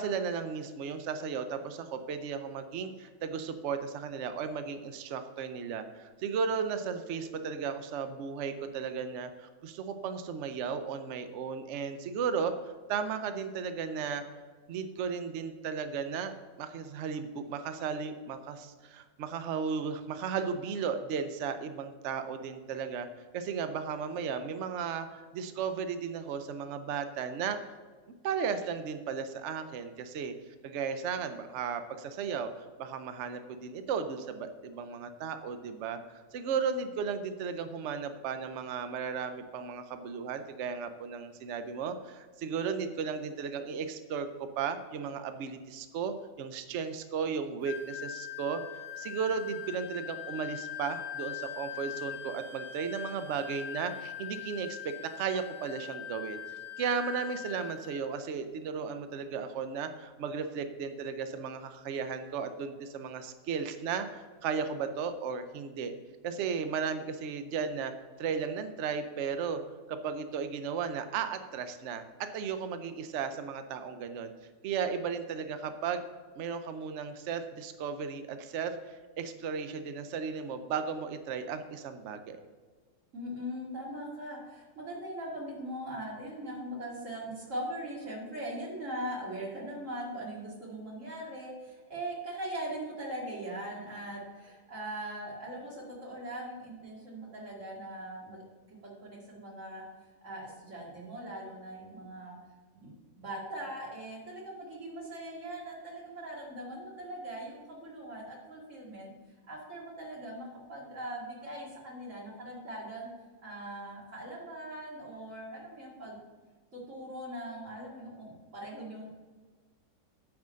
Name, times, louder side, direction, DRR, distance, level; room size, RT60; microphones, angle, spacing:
voice 1, 0.0-12.5 12.9-14.2 14.7-16.3 16.6-23.1 23.3-27.6 28.2-30.3 30.6-48.6 49.0-56.4 56.8-65.9 66.2-67.9 68.2-69.6 69.9-74.3 74.6-76.0 76.3-82.4, right 6 dB, 80° right, 9 dB, 0.6 m, -35 dB
Wind instrument woodwind instrument, 47.6-58.0, left 9 dB, 60° left, 1.3 m, -42 dB
voice 2, 83.1-99.8 100.2-102.4 102.7-109.1 109.5-113.1 113.4-116.2 116.7-119.1, right 1 dB, 40° right, -4 dB, 2.7 m, -41 dB
9.3 x 4.9 x 6.3 m, 1.4 s
omnidirectional pair, 2.0 m